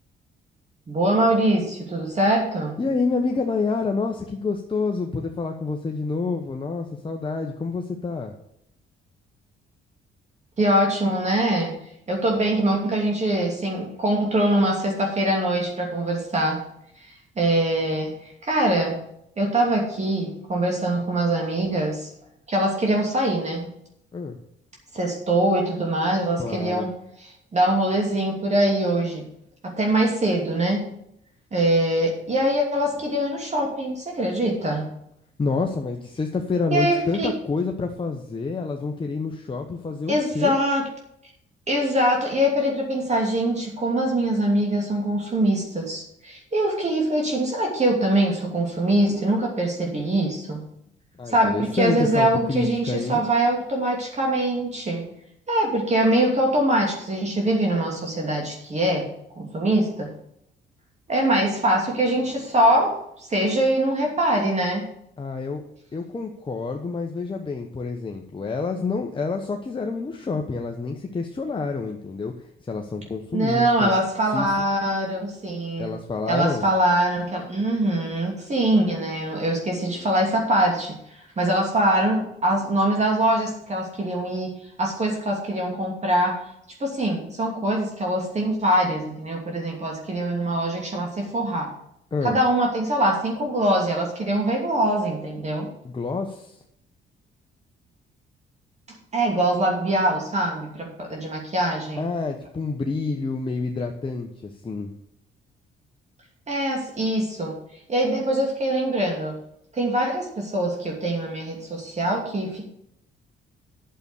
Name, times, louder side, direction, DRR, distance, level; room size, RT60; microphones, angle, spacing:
voice 1, 0.9-2.8 10.6-11.7 12.1-16.6 16.9-19.0 19.4-22.1 22.5-23.7 24.9-26.9 27.2-29.3 29.6-30.9 31.5-34.9 36.7-37.3 40.1-40.9 41.7-50.7 51.3-55.1 55.5-59.1 59.4-60.1 61.1-64.9 73.3-75.9 76.3-86.4 86.8-91.7 92.2-95.7 99.1-102.1 106.5-107.5 107.9-109.4 109.7-112.6, right 1 dB, 35° right, -1 dB, 2.8 m, -23 dB
voice 2, 2.8-8.3 24.1-24.4 26.4-26.9 35.4-40.6 51.2-53.2 65.2-65.6 65.9-72.3 72.6-73.9 74.3-74.5 75.8-76.6 92.1-92.4 95.8-96.6 102.0-104.9, left 4 dB, 25° left, 3 dB, 1.1 m, -28 dB
9.1 x 7.0 x 7.0 m, 0.75 s
cardioid pair, 90°, 20 cm